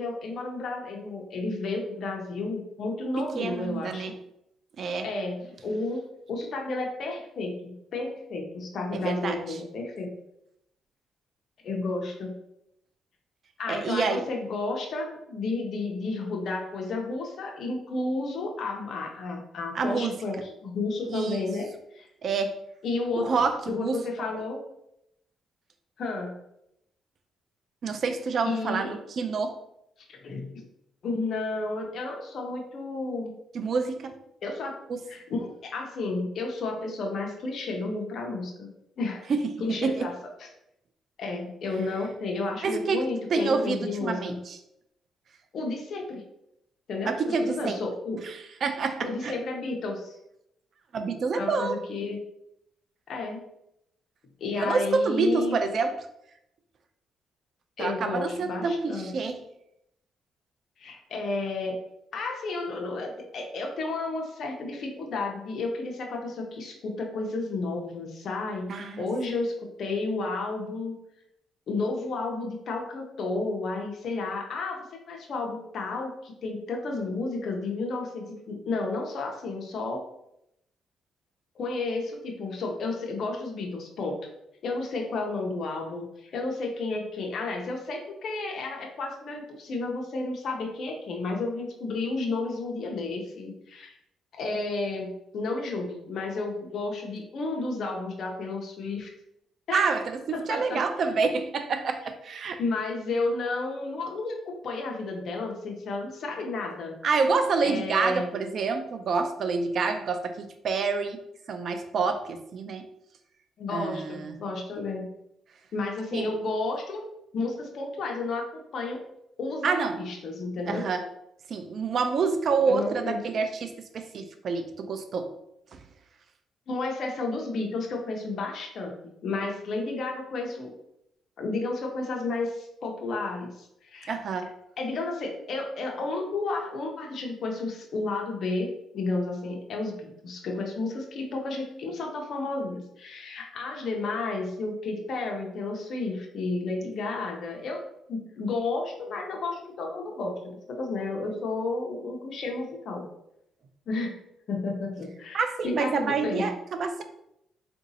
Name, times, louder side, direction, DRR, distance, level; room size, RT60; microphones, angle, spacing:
voice 1, 0.0-4.1 5.0-6.0 6.3-10.1 11.6-12.3 13.6-21.7 21.9-22.1 22.8-23.4 23.7-24.6 26.0-26.3 28.4-29.0 30.1-30.6 31.0-33.3 34.4-34.8 35.1-38.7 39.0-39.2 39.6-40.1 40.4-40.5 41.2-44.4 45.5-46.2 46.9-48.2 49.0-50.2 51.4-52.2 53.1-53.4 54.4-55.6 57.8-59.1 60.8-61.8 62.1-71.0 71.7-80.0 81.6-84.2 84.6-93.9 94.4-99.1 99.7-99.9 100.3-100.8 102.6-104.4 104.6-106.9 107.6-108.3 113.6-115.1 115.7-117.0 117.3-119.0 119.4-120.8 122.6-123.2 126.7-128.9 129.2-130.7 131.4-134.2 134.8-147.8 148.1-153.0 153.9-154.2 154.5-156.5, left 3 dB, 60° left, 1 dB, 0.6 m, -32 dB
voice 2, 3.2-4.1 4.8-5.1 8.9-9.4 13.7-14.3 19.7-20.2 21.1-21.4 22.2-22.5 23.2-24.0 27.8-29.6 33.5-34.1 34.9-35.0 39.3-39.5 39.8-40.1 42.6-43.1 43.3-44.6 47.1-47.8 48.2-49.3 50.9-51.8 54.5-56.0 57.8-59.4 68.7-69.0 99.7-102.6 107.0-111.2 111.5-112.8 113.7-114.4 116.1-116.3 119.6-120.0 120.7-121.0 121.5-125.3 125.7-125.8 134.1-134.5 155.3-157.0, right 4 dB, 55° right, 7 dB, 0.4 m, -28 dB
3.8 x 2.6 x 2.7 m, 0.80 s
cardioid pair, 90°, 0 cm